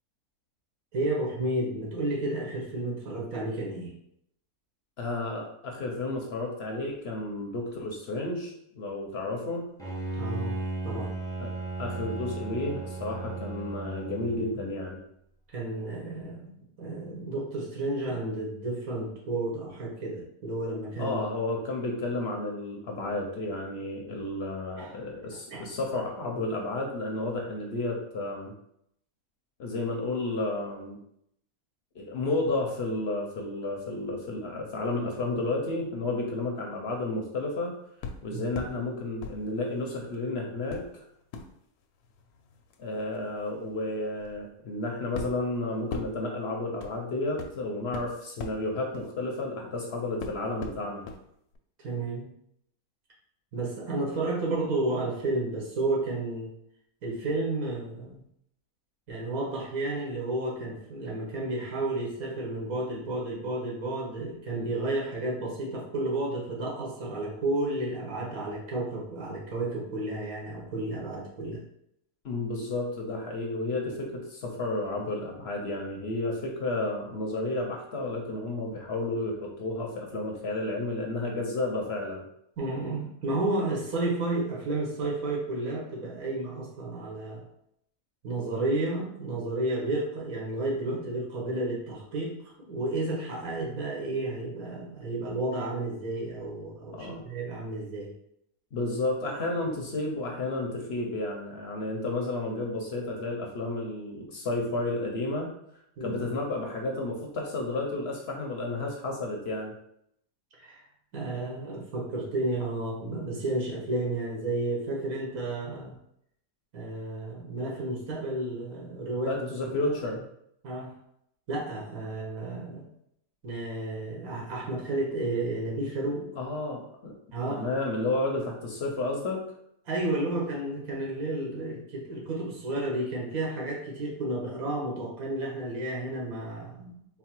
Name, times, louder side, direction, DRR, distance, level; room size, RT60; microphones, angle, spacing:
voice 1, 0.9-3.9 10.2-10.5 10.8-11.1 15.5-16.5 16.8-21.2 24.8-24.9 25.5-25.7 38.3-38.4 51.8-52.3 53.5-56.5 57.0-58.2 59.1-71.6 82.6-87.4 88.2-98.1 106.0-106.2 110.6-110.8 111.1-115.9 116.7-119.5 119.8-119.9 120.6-120.9 121.5-122.9 123.4-126.3 127.3-127.6 129.8-137.0, right 2 dB, 70° right, -3 dB, 1.6 m, -32 dB
voice 2, 5.0-9.6 11.4-11.5 11.8-15.0 21.0-28.5 29.6-31.0 31.9-37.7 38.2-41.0 42.8-51.0 72.2-82.2 96.9-97.2 98.7-105.5 106.0-109.7 119.3-120.3 126.4-127.1 127.5-129.4, left 2 dB, 55° left, 0 dB, 0.7 m, -32 dB
Bowed string instrument, 9.8-14.7, right 3 dB, 5° left, 0.4 m, -35 dB
sound 1, 38.0-38.8 39.2-40.2 40.7-49.8 50.2-51.2 51.5-51.6, left 4 dB, 80° left, 1.0 m, -42 dB
4.1 x 2.1 x 4.4 m, 0.74 s
omnidirectional pair, 1.6 m